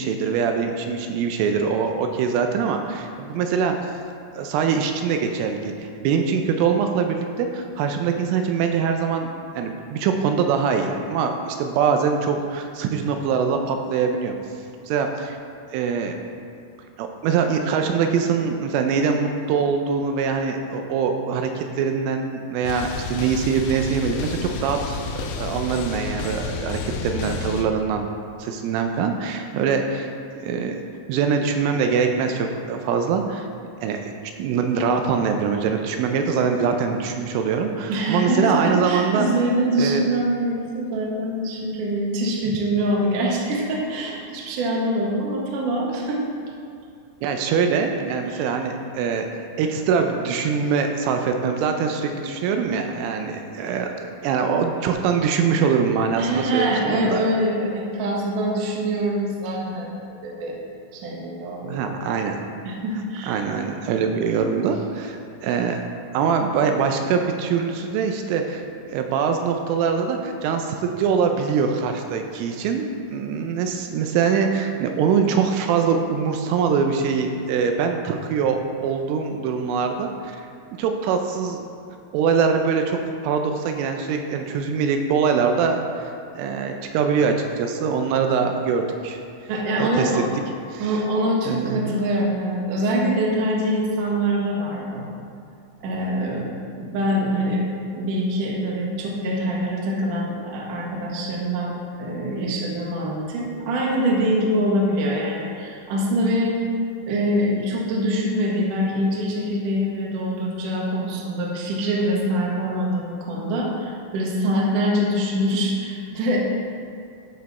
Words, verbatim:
şeydir veya benim işim için iyi bir şeydir. O okey zaten ama bu mesela sadece iş için de geçerli değil. Benim için kötü olmakla birlikte karşımdaki insan için bence her zaman yani birçok konuda daha iyi. Ama işte bazen çok sıkıcı noktalarda da patlayabiliyor. Mesela e, mesela karşımdaki insanın mesela neyden mutlu olduğunu veya hani o, o hareketlerinden veya işte neyi sevip neyi sevmediğini mesela çok rahat e, anlarım ben yani böyle hareketlerinden, tavırlarından, sesinden falan. Öyle e, üzerine düşünmem de gerekmez çok fazla. Yani rahat anlayabiliyorum. Üzerine düşünmem gerektiğinde zaten, zaten düşünmüş oluyorum. Ama mesela aynı zamanda... Üzerine düşünmem gerektiğinde müthiş bir cümle oldu gerçekten. Hiçbir şey anlamadım ama tamam. Yani şöyle, yani mesela hani e, ekstra bir düşünme sarf etmem. Zaten sürekli düşünüyorum ya, yani e, yani o çoktan düşünmüş olurum manasında söylüyorsun. Öyle fazladan düşünüyorum zaten şey o. Ha, aynen. Aynen aynen öyle bir yorumda. Ee, ama başka bir türlüsü de işte e, bazı noktalarda da can sıkıcı olabiliyor karşıdaki için. Mesela hani, onun çok fazla umursamadığı bir şeyi e, ben takıyor olduğum durumlarda çok tatsız olaylarda böyle çok paradoksa giren sürekli yani çözülmeyecek bir olaylarda e, çıkabiliyor açıkçası. Onları da gördük. Yani test ettik. Ona, ona çok katılıyorum. Özellikle detaycı insanlarda var. Ee, ben hani bir iki böyle çok detaylara takılan arkadaşlarımdan e, yaşadığımı anlatayım. Aynı dediğin gibi olabiliyor yani. Aslında benim e, çok da düşünmediğim, belki ince çekirdeğimi dolduracağı konusunda bir fikre bile sahip olmadığım bir konuda böyle saatlerce düşünmüş ve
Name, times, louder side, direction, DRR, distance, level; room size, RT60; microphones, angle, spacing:
voice 1, 0.0-3.7 4.3-14.3 14.9-15.4 15.7-16.2 17.0-28.1 28.4-30.1 30.4-30.8 31.1-33.5 33.8-34.1 34.4-39.3 39.8-40.1 47.2-49.3 49.6-57.2 61.7-62.4 63.2-65.9 66.1-68.6 68.9-80.5 80.8-81.6 82.1-83.0 83.2-89.2 89.8-90.1 90.7-91.0 91.5-91.8, right 6 dB, 85° right, 5 dB, 3.1 m, -23 dB
sound 1, 22.6-27.7, left 4 dB, 90° left, 2.5 m, -30 dB
voice 2, 37.9-46.2 48.3-48.5 56.2-59.9 60.2-60.6 60.9-62.0 62.6-63.4 89.5-90.2 90.8-95.1 95.8-97.6 97.9-101.7 102.0-106.6 107.1-116.4, equal, 65° right, -3 dB, 2.2 m, -24 dB
12.0 x 6.6 x 4.1 m, 2.4 s
omnidirectional pair, 5.8 m